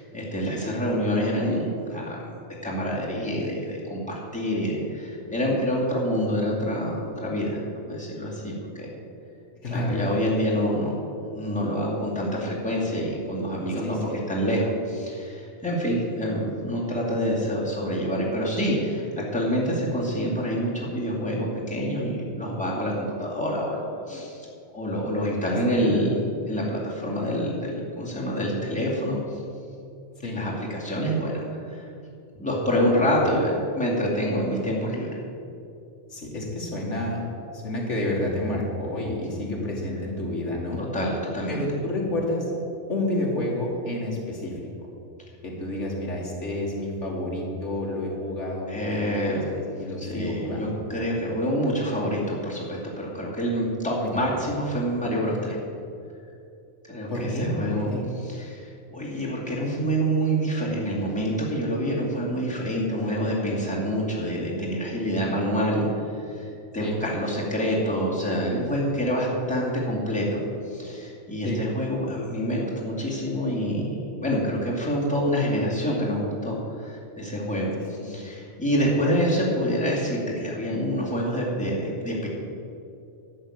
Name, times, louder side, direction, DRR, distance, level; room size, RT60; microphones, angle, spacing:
voice 1, 0.0-2.2 2.6-8.9 9.7-24.5 24.7-29.4 30.3-31.4 31.7-31.9 32.4-35.2 40.8-41.6 48.7-49.5 50.0-55.6 56.9-57.9 58.3-65.9 66.2-66.5 66.7-82.3, equal, 5° left, -5 dB, 2.3 m, -27 dB
voice 2, 9.6-10.1 13.8-14.3 25.5-25.9 30.2-30.4 32.7-33.1 36.1-37.2 37.5-40.8 41.5-42.5 42.9-44.5 45.4-50.7 54.0-54.3 55.5-55.6 57.1-58.0 66.8-67.0 71.4-71.6 78.0-78.1, left 1 dB, 75° left, -2 dB, 2.3 m, -30 dB
11.5 x 6.5 x 8.6 m, 2.6 s
omnidirectional pair, 1.2 m